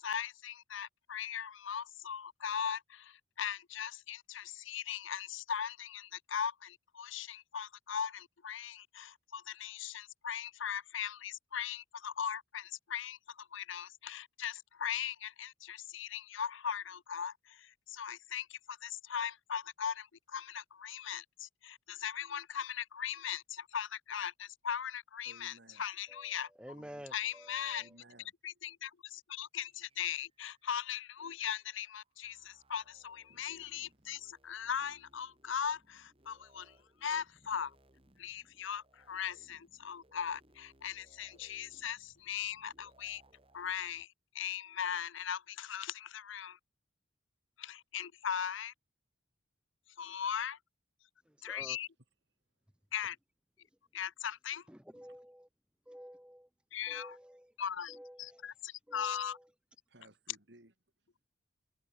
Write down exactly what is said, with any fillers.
exercising that prayer muscle, God, and just interceding and standing in the gap and pushing, Father God, and praying for the nations, praying for our families, praying for the orphans, praying for the widows, just praying and interceding your heart, oh God. So I thank you for this time, Father God, and we come in agreement. Does everyone come in agreement, Father God? There's power in agreement. Amen. Hallelujah. Amen. Amen. With everything that was spoken today. Hallelujah. In the name of Jesus, Father. So we may leave this line, oh God, but we will never leave your presence, oh God. And it's in Jesus' name we pray. Amen. And I'll be closing the room in five, four, three. Good. You had something? Two, one. Pastor D.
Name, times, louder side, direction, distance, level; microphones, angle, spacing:
voice 1, 0.0-25.5 25.8-26.5 27.1-27.8 28.4-36.7 37.0-37.7 38.2-43.2 43.5-44.1 44.3-46.6 47.6-48.7 50.0-50.6 51.4-51.9 52.9-53.2 53.9-54.6 56.7-57.1 57.6-59.4, left 8 dB, 70° left, 0.6 m, -39 dB
voice 2, 25.2-25.9 26.7-27.1 27.8-28.6 33.3-33.5 33.9-34.0 54.9-55.2 59.9-60.7, right 1 dB, 55° right, 3.9 m, -60 dB
voice 3, 26.1-28.0 51.2-51.8 54.7-55.5 55.8-56.5 56.9-57.6 57.9-58.6 58.9-59.5, equal, 5° right, 3.1 m, -51 dB
Tune In Radio Frequency Weird Glitch Items, 29.6-44.1, right 1 dB, 30° right, 6.0 m, -68 dB
head